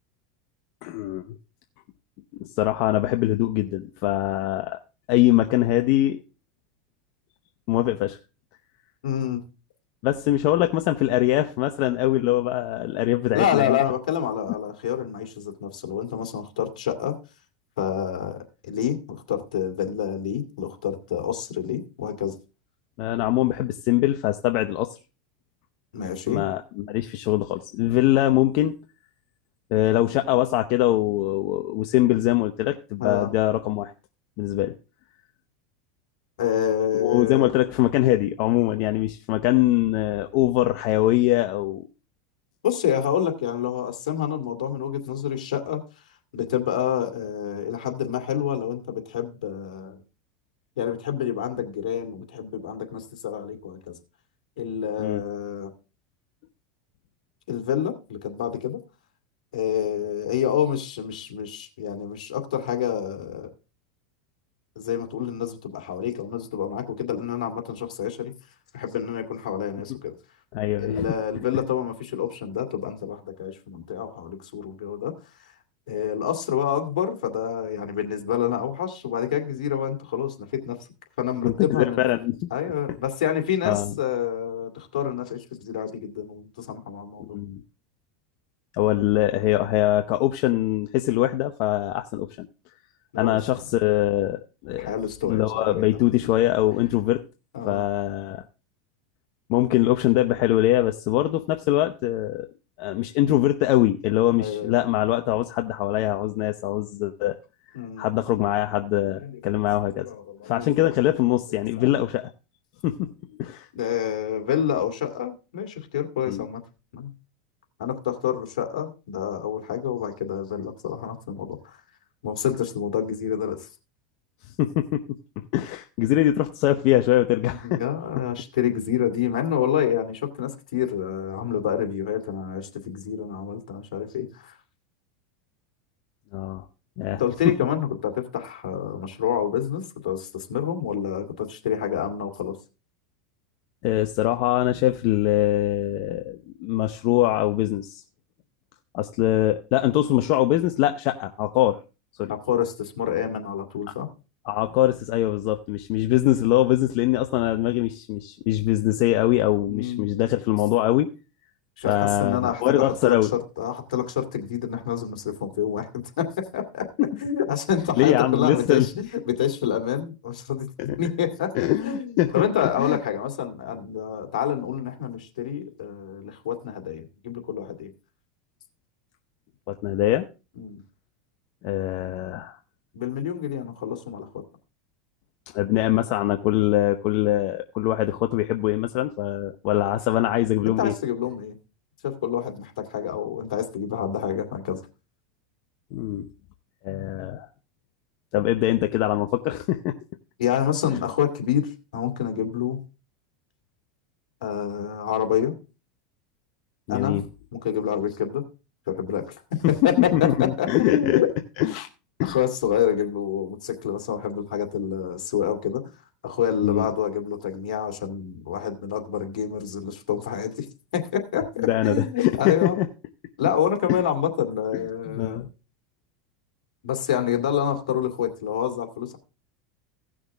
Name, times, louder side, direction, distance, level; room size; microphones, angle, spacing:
voice 1, 0.8-1.3 2.4-4.8 5.1-6.2 7.7-8.2 10.0-13.8 23.0-25.0 26.3-28.8 29.7-33.9 34.4-34.7 37.0-41.9 55.0-55.2 70.5-71.1 81.4-82.5 83.6-83.9 87.3-87.6 88.7-92.5 93.2-94.9 95.2-97.2 97.6-98.4 99.5-102.5 102.8-107.4 108.0-110.1 110.4-112.3 112.8-113.1 113.4-113.7 116.3-116.5 124.6-125.0 125.4-127.8 136.3-136.6 137.0-137.5 143.8-148.0 148.9-151.8 152.2-152.3 154.4-161.1 161.9-163.3 167.0-167.1 168.0-168.9 170.8-171.0 171.5-172.3 172.6-173.0 179.7-180.2 181.6-182.6 185.5-190.9 195.9-196.3 196.8-197.5 198.3-200.0 206.9-207.2 209.6-211.2 211.6-211.9 212.2-212.4 216.6-216.9 221.6-222.9 223.9-224.0 225.1-225.5, left 15 dB, 55° left, 0.8 m, -23 dB
voice 2, 9.0-9.4 13.3-17.1 17.8-22.4 25.9-26.4 33.0-33.3 36.4-37.5 42.6-45.8 46.3-50.0 50.8-53.9 54.6-55.7 57.5-58.8 59.5-63.5 64.8-68.3 68.7-70.1 70.8-75.1 75.9-80.8 81.2-82.0 82.5-87.3 93.1-93.4 94.8-96.0 97.5-97.8 104.3-104.8 107.7-108.1 109.2-109.4 110.0-110.7 111.8-111.9 113.7-116.6 116.9-117.1 117.8-121.6 122.2-123.6 127.6-134.6 137.2-142.5 149.2-149.4 152.5-154.1 159.7-160.1 161.8-165.9 166.2-168.9 169.3-171.5 171.8-177.9 180.6-180.8 182.9-184.3 190.6-191.5 192.0-194.8 200.4-202.8 204.4-205.5 206.9-207.2 207.6-208.4 208.9-209.3 209.8-209.9 210.4-211.3 212.2-215.8 216.2-220.7 220.9-222.8 223.4-225.4 226.8-229.2, left 9 dB, 90° left, 2.1 m, -27 dB
16.0 x 6.3 x 3.5 m
supercardioid pair, 125°, 4 cm